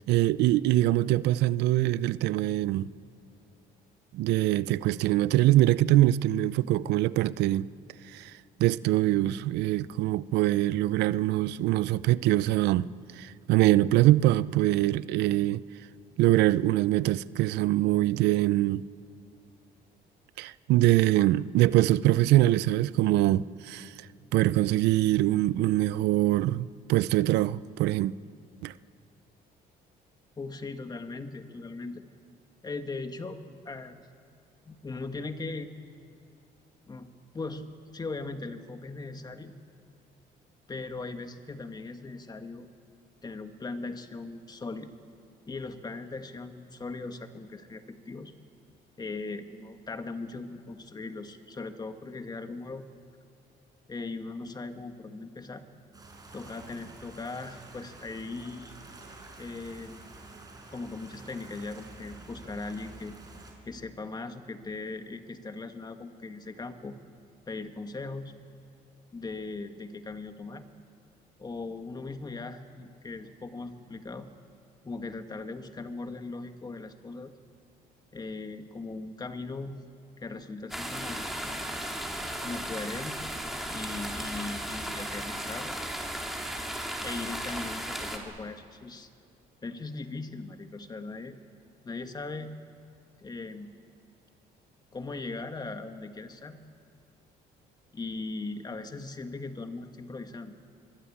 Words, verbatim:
Eh, y, y digamos, ya pasando de- del tema de, de, de cuestiones materiales, mira que también estoy muy enfocado como en la parte de estudios, eh, como poder lograr unos, unos objetivos a, a mediano plazo para poder eh, lograr unas metas que son muy de, mm, de, de puestos profesionales, ¿sabes? Como poder conseguir un, un mejor puesto de trabajo, por ejemplo. Uh, sí, totalmente, totalmente. Eh, de hecho, ah, uno tiene que, mm, pues sí, obviamente el enfoque es necesario, pero hay veces que también es necesario tener un plan de acción sólido. Y los planes de acción sólidos, o sea, con que sean efectivos, eh, uno tarda mucho en construirlos, sobre todo porque si es algo nuevo eh, y uno no sabe cómo por dónde empezar, toca tener, toca, pues ahí eh, como con muchas técnicas, ya como que buscar a alguien que, que sepa más o que, te, que esté relacionado como que en ese campo, pedir consejos de, de qué camino tomar, o uno mismo ya, que es un poco más complicado, como que tratar de buscar un orden lógico de las cosas, eh, como un camino que resulta así como, como coherente y, y, y organizado, e ir encaminando poco a poco a eso. Eso es- de hecho es difícil, marico, o sea, nadie, nadie sabe eh, cómo llegar a donde quiere estar y a veces se siente que todo el mundo está improvisando.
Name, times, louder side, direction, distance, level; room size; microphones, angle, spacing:
voice 1, 0.1-2.9 4.1-7.7 8.0-8.3 8.6-12.9 13.1-15.6 16.2-18.8 20.4-23.9 24.3-28.1 28.6-28.7, right 15 dB, 85° right, 0.6 m, -23 dB
voice 2, 30.4-32.0 32.6-33.4 33.6-34.0 34.6-35.7 36.9-37.1 37.3-39.5 40.7-42.7 43.2-44.9 45.5-48.3 49.0-52.9 53.9-55.6 56.3-58.7 59.4-60.0 60.7-63.2 63.6-67.0 67.5-68.3 69.1-70.6 71.4-74.3 74.8-77.3 78.1-79.8 80.2-81.3 82.4-83.3 83.7-85.7 87.0-89.1 89.6-91.4 91.8-92.5 93.2-93.8 94.9-96.6 97.9-100.5, left 3 dB, 25° left, 1.7 m, -39 dB
sound 1, 55.9-63.5, right 2 dB, 20° right, 5.6 m, -49 dB
sound 2, 80.7-88.2, right 1 dB, ahead, 3.5 m, -35 dB
23.5 x 22.0 x 8.7 m
cardioid pair, 110°, 17 cm